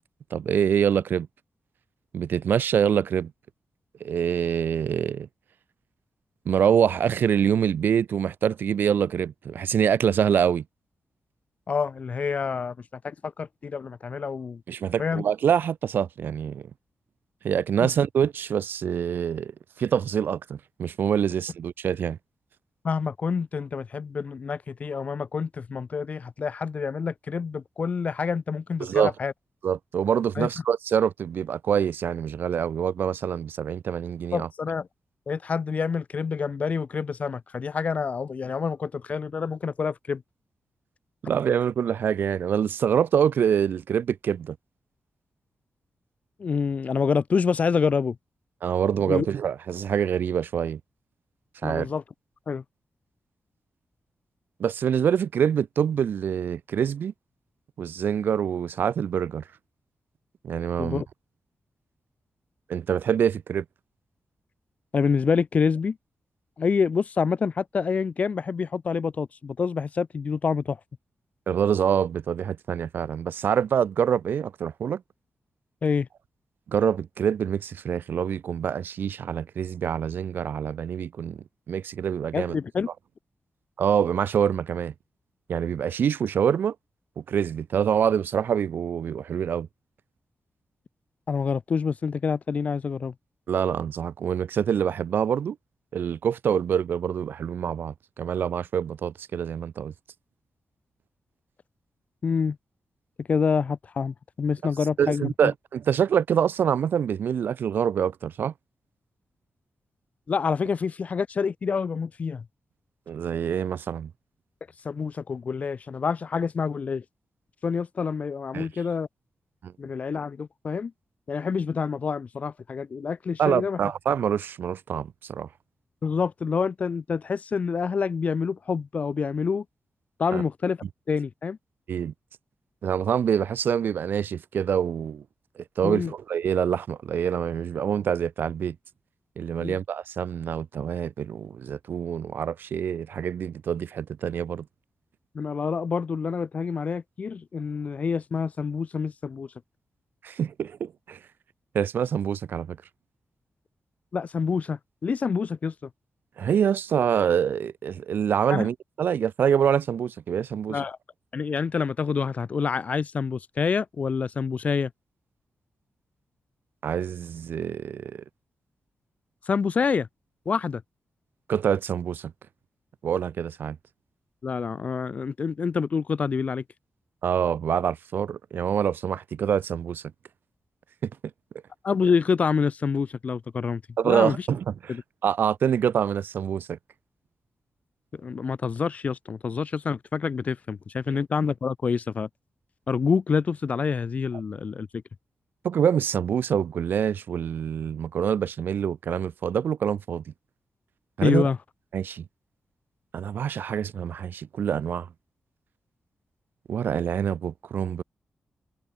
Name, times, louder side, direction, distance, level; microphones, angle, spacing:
voice 1, 0.3-1.3 2.1-3.3 4.0-5.3 6.5-10.6 14.7-16.7 17.4-19.5 19.8-22.2 28.8-29.1 29.6-34.5 41.2-44.6 48.6-50.8 51.6-51.9 54.6-57.1 57.8-59.4 60.4-61.0 62.7-63.6 71.5-75.0 76.7-82.5 83.8-84.9 85.5-86.7 87.2-89.7 93.5-95.6 95.9-99.9 105.0-108.5 113.1-114.1 118.5-118.7 119.6-119.7 123.4-125.5 130.3-130.4 131.9-132.1 132.8-135.2 135.8-138.8 139.4-144.6 150.2-151.2 151.7-152.8 156.4-160.8 166.8-168.2 171.5-172.3 173.0-173.8 177.2-180.0 181.0-181.1 184.0-184.9 185.2-186.8 195.6-200.2 201.2-201.5 201.9-202.2 203.1-205.1 206.7-208.0, right 8 dB, 80° right, 5.8 m, -25 dB
voice 2, 11.7-12.8 13.0-14.6 15.0-15.2 17.8-17.9 22.8-29.3 30.4-30.5 34.3-34.9 35.3-40.2 46.4-48.2 49.0-49.3 51.6-52.0 52.5-52.6 60.8-61.1 64.9-66.0 66.6-70.8 75.8-76.1 82.3-82.9 91.3-93.1 102.2-102.6 103.2-105.5 110.3-112.5 114.8-117.0 117.6-119.1 119.8-120.9 121.3-123.8 126.0-129.6 130.2-130.8 131.1-131.6 135.8-136.1 139.6-139.8 145.3-149.5 154.1-155.9 158.5-158.7 160.7-161.0 161.3-164.9 169.5-170.1 170.5-170.8 174.4-176.6 181.8-184.5 184.9-185.0 188.1-192.3 192.9-195.0 201.2-201.6, left 5 dB, 45° left, 2.5 m, -27 dB
wide cardioid pair, 165°, 3 cm